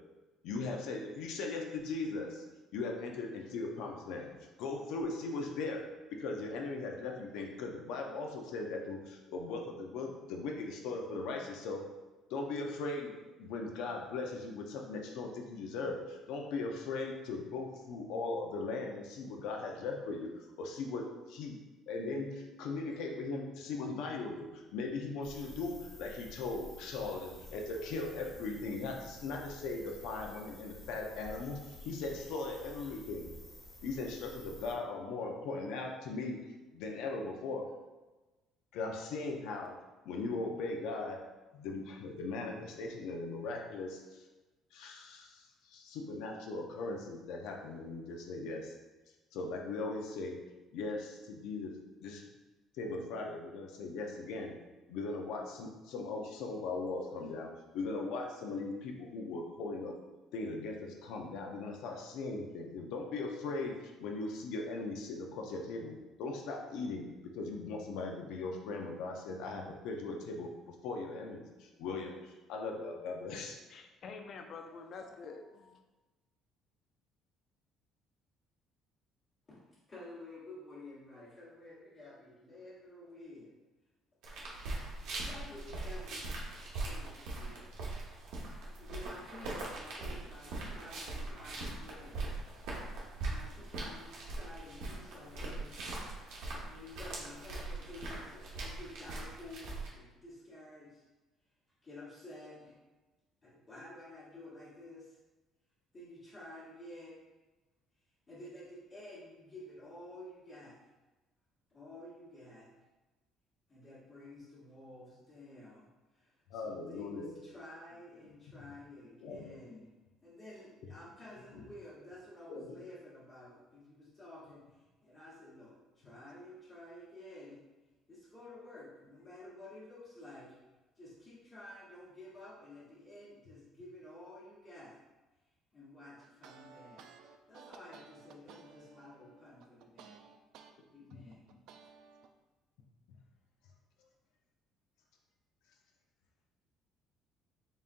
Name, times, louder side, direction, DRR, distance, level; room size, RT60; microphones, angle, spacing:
voice 1, 0.4-2.4 2.7-4.3 4.6-11.8 12.3-21.6 21.9-33.3 33.8-36.4 36.7-37.7 38.7-39.8 40.0-41.2 41.5-44.2 44.7-48.8 49.3-50.4 50.7-52.2 52.7-54.6 54.9-59.9 60.3-73.6 116.5-117.3 119.2-119.6 121.5-121.6 122.5-122.7 141.1-141.2 143.1-143.2, left 3 dB, 80° left, 2 dB, 0.6 m, -39 dB
Birdsong & Crickets in a Park, 25.2-34.7, left 1 dB, 10° left, 1.3 m, -52 dB
voice 2, 73.3-75.8, left 4 dB, 45° left, 4 dB, 0.4 m, -48 dB
voice 3, 79.9-83.5 85.2-86.5 86.8-87.7 88.8-92.4 93.2-95.9 96.7-101.0 101.8-102.8 103.4-105.2 105.9-107.2 108.3-110.8 111.7-112.7 113.7-119.9 120.2-127.6 128.1-130.6 131.0-135.0 135.7-140.3 140.9-141.5, left 1 dB, 25° left, -10 dB, 1.2 m, -51 dB
sound 1, 84.2-99.9, right 2 dB, 85° right, 1.0 m, -41 dB
sound 2, 136.2-140.7 141.1-142.3, right 6 dB, 65° right, 0.3 m, -56 dB
4.1 x 3.7 x 2.5 m, 1.1 s
cardioid pair, 145°, 0 cm